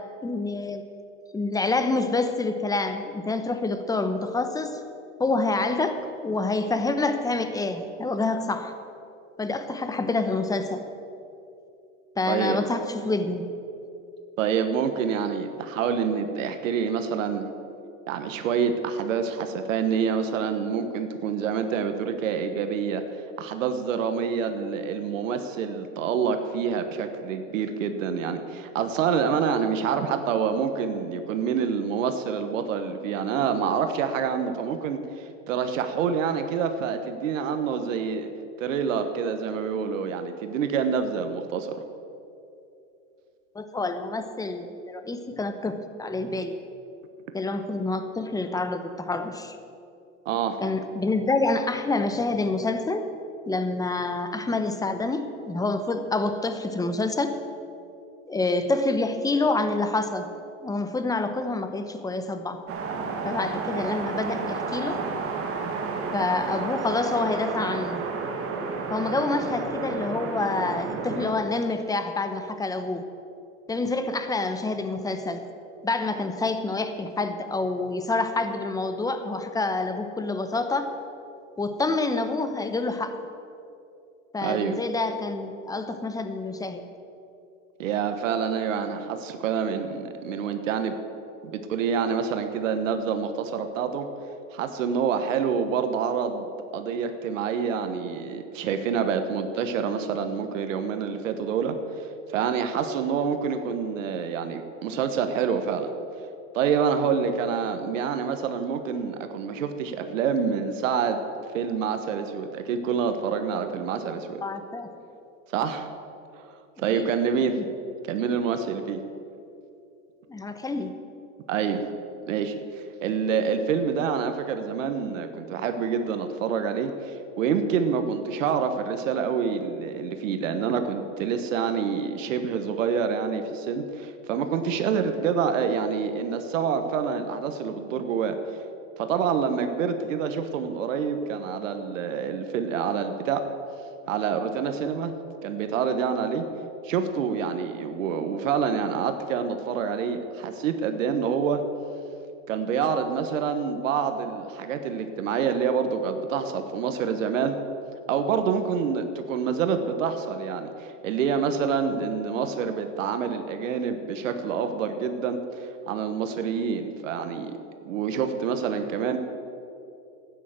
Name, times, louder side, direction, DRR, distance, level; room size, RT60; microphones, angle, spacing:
voice 1, 0.2-0.8 1.3-4.8 5.2-8.7 9.4-10.8 12.2-13.4 43.5-46.6 47.3-49.6 50.6-53.1 53.5-57.4 58.3-60.3 60.6-62.6 63.2-65.0 66.1-68.0 68.9-73.0 73.7-75.4 75.8-80.9 81.6-83.2 84.3-86.8 114.4-114.9 116.9-117.1 117.3-117.6 120.3-120.9, left 3 dB, 10° left, 8 dB, 0.9 m, -27 dB
voice 2, 12.3-12.6 14.4-17.5 18.1-23.0 23.4-38.3 38.6-41.8 50.2-50.6 84.4-84.8 87.8-90.9 91.4-94.1 94.5-96.5 96.7-101.8 102.3-105.9 106.5-111.2 111.5-114.4 115.5-115.9 116.4-116.5 116.8-117.6 118.1-119.0 121.5-121.8 122.3-138.6 139.0-143.4 144.1-145.1 145.4-146.5 146.8-151.6 152.5-157.6 158.1-167.6 167.8-169.2, right 6 dB, 80° right, 8 dB, 1.3 m, -27 dB
sound 1, 62.7-71.3, right 4 dB, 35° right, 2.1 m, -31 dB
12.5 x 9.2 x 7.6 m, 2.7 s
supercardioid pair, 120°, 38 cm